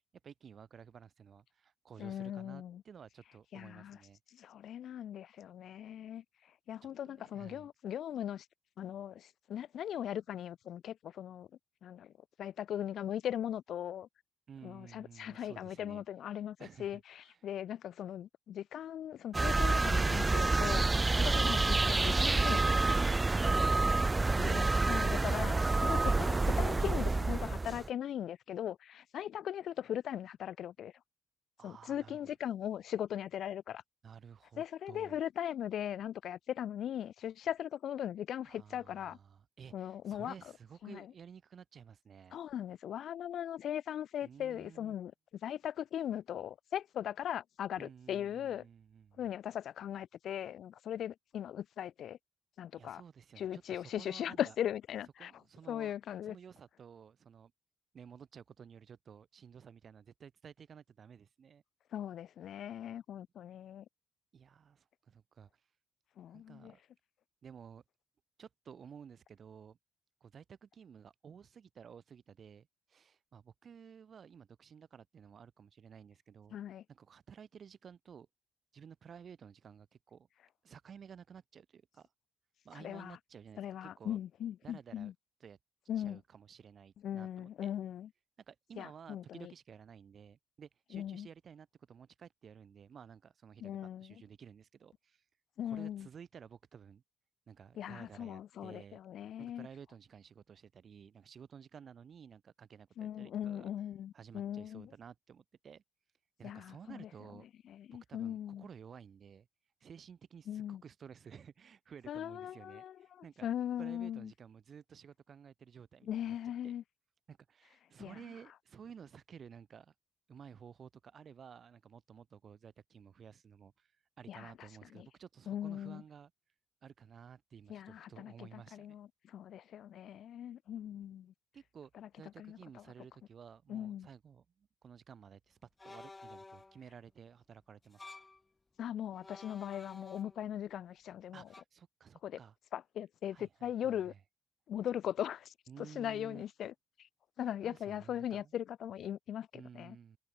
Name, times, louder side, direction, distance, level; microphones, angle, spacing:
voice 1, 0.2-4.2 6.8-7.7 14.5-16.0 16.6-17.4 23.7-24.1 31.6-32.3 34.0-35.2 38.4-42.4 44.2-44.9 47.8-49.3 52.8-54.5 55.2-55.9 56.2-57.5 57.9-61.6 64.3-65.5 66.3-66.8 67.4-67.8 68.4-69.8 70.2-76.6 76.9-78.3 78.7-80.3 80.6-82.1 82.6-84.2 84.6-85.1 85.4-85.6 86.0-87.7 88.5-95.2 95.6-97.0 97.5-99.0 99.4-103.7 104.1-105.8 106.4-107.5 107.9-109.5 109.8-113.5 113.8-116.4 116.6-116.7 117.3-119.9 120.3-123.9 124.2-126.3 126.8-129.0 131.5-131.9 132.2-138.0 141.3-142.5 143.3-144.2 145.7-146.4 147.6-148.5 149.5-150.2, right 7 dB, 50° right, 7.4 m, -54 dB
voice 2, 2.0-2.8 3.5-4.0 4.3-6.2 6.7-8.5 8.8-11.5 11.8-12.1 12.4-14.1 14.6-23.0 24.4-30.9 31.6-33.8 34.6-39.2 39.7-40.3 40.8-41.1 42.3-45.1 45.4-48.7 49.2-52.2 52.6-53.0 53.4-55.3 55.7-56.4 61.9-63.8 66.2-66.7 76.5-76.8 82.7-83.2 83.6-85.1 85.9-86.2 87.0-88.1 88.8-89.5 90.9-91.3 93.6-94.1 95.6-96.1 97.8-99.7 103.0-104.9 106.4-107.1 107.7-108.7 110.5-110.8 112.1-114.3 116.0-116.8 118.0-118.2 124.3-124.7 124.9-125.1 125.5-126.0 127.7-131.3 131.9-132.1 132.4-132.6 133.7-134.1 138.8-141.5 142.2-142.4 142.7-144.1 144.7-145.5 145.9-146.7 147.0-147.1 147.4-150.0, left 10 dB, 70° left, 1.1 m, -39 dB
sound 1, 19.3-27.9, right 3 dB, 20° right, 1.0 m, -28 dB
sound 2, 135.8-136.8 137.8-138.4 139.1-140.6 141.5-141.6, left 3 dB, 20° left, 6.5 m, -52 dB
cardioid pair, 90°, 0 cm